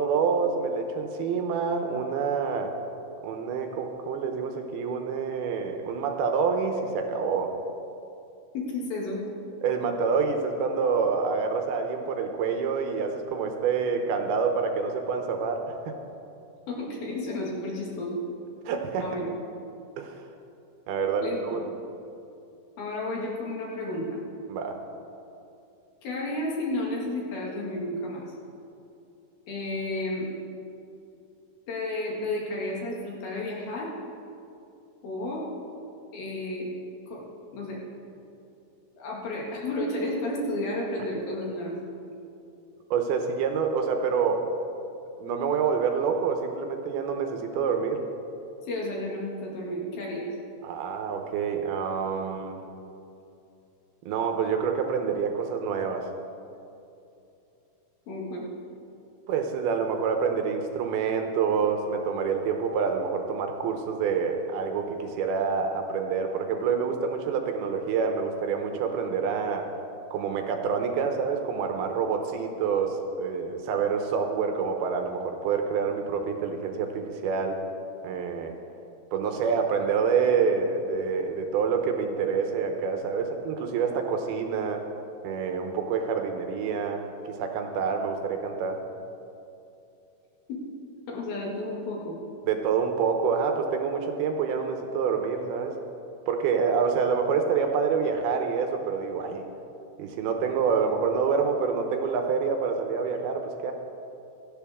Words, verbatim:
dos, me le echo encima, una, una ¿cómo, cómo les decimos aquí? Un, eh, un matadogis y se acabó. ¿Qué es eso? El matadogis es cuando agarras a alguien por el cuello y haces como este candado para que no se puedan zafar. Ok, suena súper chistoso. A ver. A ver, dale. Ahora voy yo con una pregunta. Va. ¿Qué harías si no necesitaras dormir nunca más? Eh, ¿te dedicarías a disfrutar de viajar? ¿O, eh, co- no sé, apre- aprovecharías para estudiar, aprender cosas nuevas? O sea, si ya no, o sea, pero no me voy a volver loco, simplemente ya no necesito dormir. Sí, o sea, ya no necesitas dormir. ¿Qué harías? Ah, ok. am, no, pues yo creo que aprendería cosas nuevas. ¿Cómo fue? Pues a lo mejor aprendería instrumentos, me tomaría el tiempo para a lo mejor tomar cursos de algo que quisiera aprender. Por ejemplo, a mí me gusta mucho la tecnología, me gustaría mucho aprender a como mecatrónica, ¿sabes? Como armar robotcitos, eh, saber software como para a lo mejor poder crear mi propia inteligencia artificial. eh, pues no sé, aprender de, de- de todo lo que me interese acá, ¿sabes? Inclusive hasta cocina, eh, un poco de jardinería, quizá cantar, me gustaría cantar. O sea, todo un poco. De todo un poco, ah, pues tengo mucho tiempo, ya no necesito dormir, ¿sabes? Porque, ah, o sea, a lo mejor estaría padre viajar y eso, pero digo, ay, y si no tengo, a lo mejor no duermo, pero no tengo la feria para salir a viajar, pues qué.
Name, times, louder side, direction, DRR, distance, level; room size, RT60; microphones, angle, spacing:
voice 1, 0.0-2.7 3.2-7.5 9.6-15.9 18.7-19.1 20.0-20.2 20.9-21.6 24.5-24.7 42.9-44.5 45.2-48.0 50.6-52.6 54.1-56.1 59.3-69.7 70.1-77.6 78.0-78.5 79.1-84.8 85.2-88.8 92.4-95.7 96.3-99.4 100.0-103.7, right 5 dB, 75° right, 4 dB, 2.7 m, -27 dB
voice 2, 8.5-9.2 16.7-18.2 19.0-19.3 21.2-21.7 22.8-24.2 26.0-28.2 29.5-30.3 31.7-33.9 35.0-35.4 36.1-36.7 37.1-37.3 37.5-37.8 39.0-41.8 48.7-50.3 58.1-58.5 90.5-90.6 91.1-92.2, left 1 dB, 65° left, -3 dB, 3.7 m, -32 dB
17.5 x 13.5 x 3.6 m, 2.7 s
omnidirectional pair, 4.8 m